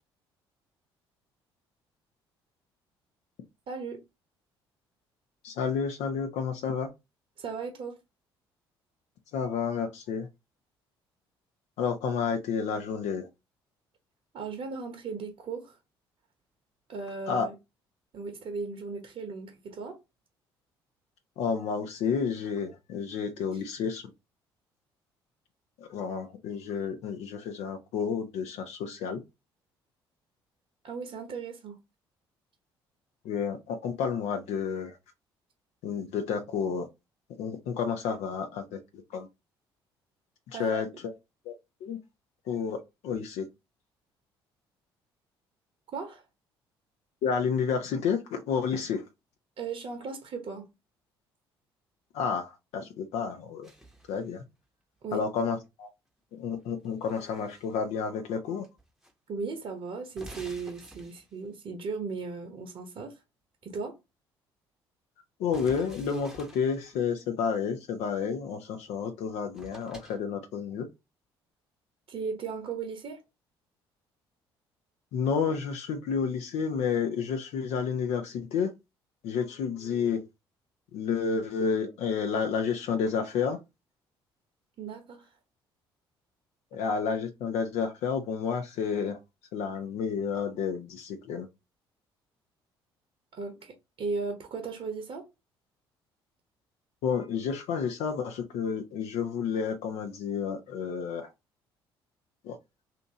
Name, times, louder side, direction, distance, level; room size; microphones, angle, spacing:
voice 1, 3.7-4.0 7.4-8.0 14.3-15.8 16.9-17.5 18.1-20.0 30.8-31.8 40.5-40.8 45.9-46.2 49.6-50.7 55.0-55.2 59.3-63.2 63.6-64.0 72.1-73.2 84.8-85.3 93.3-95.3, right 4 dB, 45° right, 0.8 m, -36 dB
voice 2, 5.4-6.9 9.3-10.3 11.8-13.3 17.3-17.5 21.4-24.0 25.8-29.2 33.2-35.0 35.8-36.9 37.4-39.3 40.6-40.9 41.5-41.6 41.8-42.0 42.5-42.8 43.0-43.5 47.2-49.1 52.1-53.7 54.1-54.4 55.1-55.9 56.4-58.7 65.4-70.9 75.1-78.7 79.2-80.2 80.9-83.6 86.7-89.2 89.5-91.5 97.0-101.3 102.4-102.6, left 6 dB, 60° left, 0.6 m, -30 dB
sound 1, 53.6-54.3 56.7-57.7 58.6-59.1 59.4-59.5 60.1-61.5 65.5-67.0 69.1-69.2 69.5-70.2, right 1 dB, 5° right, 0.8 m, -49 dB
2.9 x 2.5 x 3.5 m
figure-of-eight pair, 50°, 13 cm